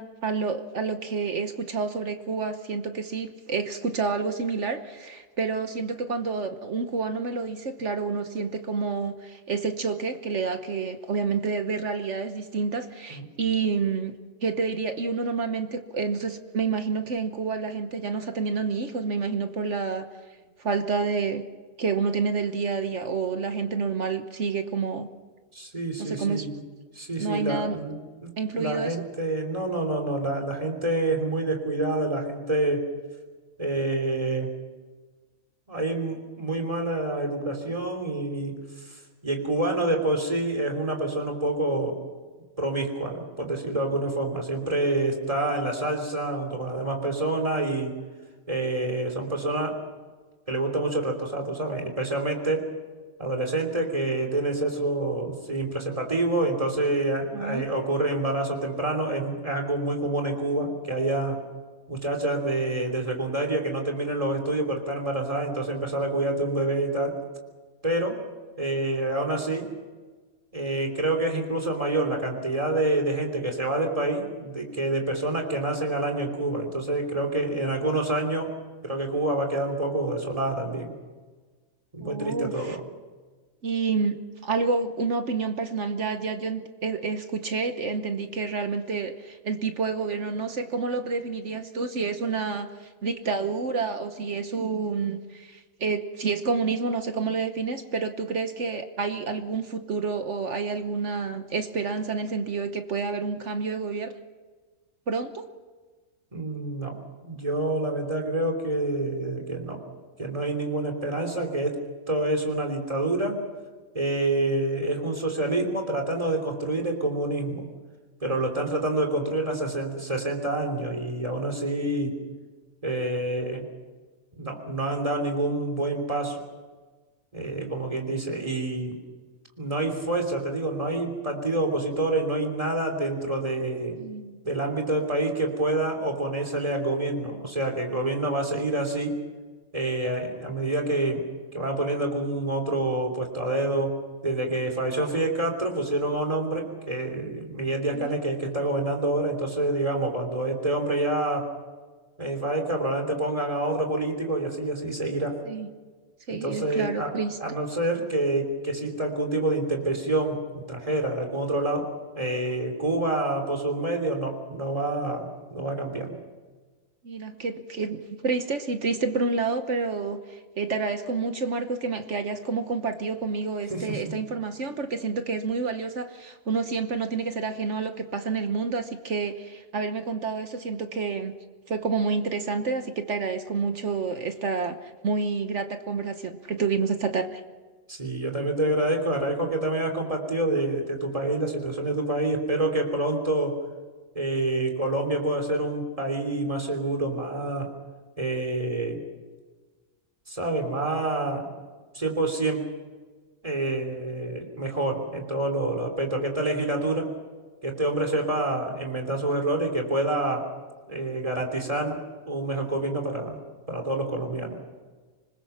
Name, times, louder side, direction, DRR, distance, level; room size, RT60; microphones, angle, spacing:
voice 1, 0.0-14.1 14.4-20.1 20.6-21.4 21.8-25.1 26.0-26.5 27.2-27.8 28.4-28.9 57.3-57.6 82.0-82.8 83.6-104.1 105.1-105.5 134.0-134.4 147.9-148.1 155.5-155.7 156.3-157.4 167.0-181.3 181.7-187.4, right 4 dB, 60° right, 8 dB, 1.4 m, -29 dB
voice 2, 25.5-26.6 26.9-28.3 28.5-32.9 33.6-34.5 35.7-42.0 42.6-47.9 48.5-49.8 50.5-52.7 53.2-61.4 61.9-67.2 67.8-68.2 68.6-69.7 70.5-78.5 78.8-80.9 81.9-82.8 106.3-107.0 107.2-109.8 110.2-111.8 112.1-113.4 113.9-117.7 118.2-122.1 122.8-123.6 124.3-126.4 127.3-129.0 129.6-134.0 134.4-139.2 139.7-141.3 141.5-144.0 144.2-151.5 152.2-155.4 156.3-157.1 157.4-166.1 173.7-174.2 187.9-193.6 194.1-197.7 198.2-199.0 200.3-201.5 201.9-202.7 203.4-207.1 207.6-210.5 210.9-212.0 212.3-213.4 213.7-214.6, right 2 dB, 25° right, 3 dB, 3.3 m, -27 dB
26.0 x 20.5 x 5.8 m, 1.4 s
omnidirectional pair, 1.4 m